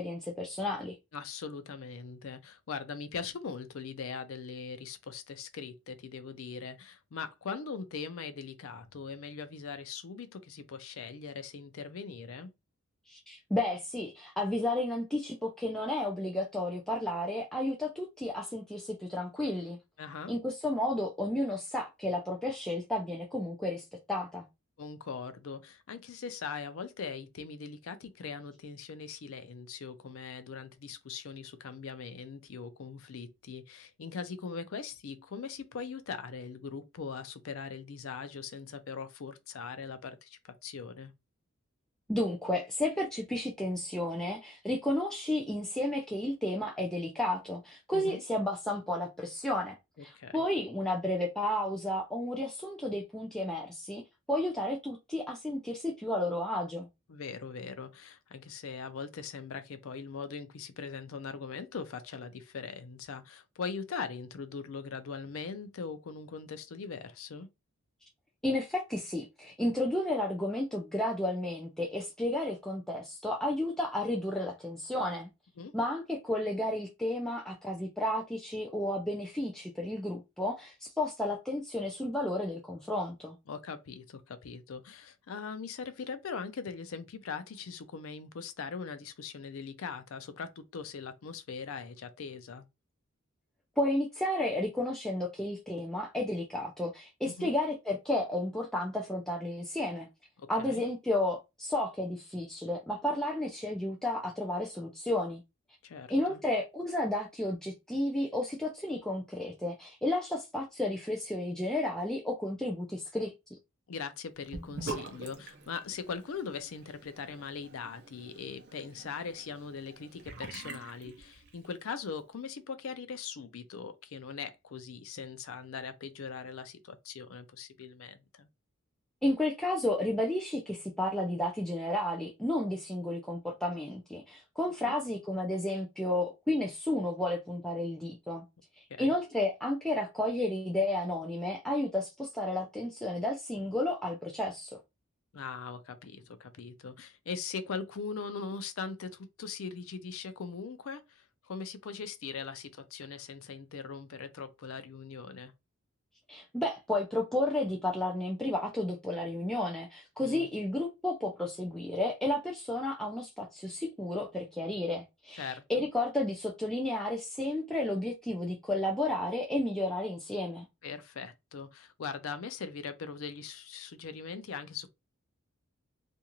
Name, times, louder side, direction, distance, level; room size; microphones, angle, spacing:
voice 1, 0.0-1.0 13.1-19.8 20.3-24.4 42.1-49.8 50.0-54.0 54.3-56.9 68.4-75.3 75.7-83.4 93.8-100.1 100.5-105.4 106.1-113.3 129.2-138.4 139.0-144.8 156.3-170.7, left 1 dB, 5° left, 0.3 m, -32 dB
voice 2, 1.1-12.5 20.0-20.3 24.8-41.1 47.9-48.2 50.1-50.4 57.1-67.5 75.6-75.8 83.5-92.6 97.3-97.5 100.4-100.8 105.8-106.4 113.9-128.5 134.9-135.0 138.9-139.1 145.3-155.5 160.2-160.5 165.3-165.8 170.8-174.9, left 5 dB, 70° left, 0.4 m, -41 dB
Sink (filling or washing) / Bathtub (filling or washing), 114.5-121.8, right 3 dB, 50° right, 0.6 m, -45 dB
2.5 x 2.3 x 2.8 m
head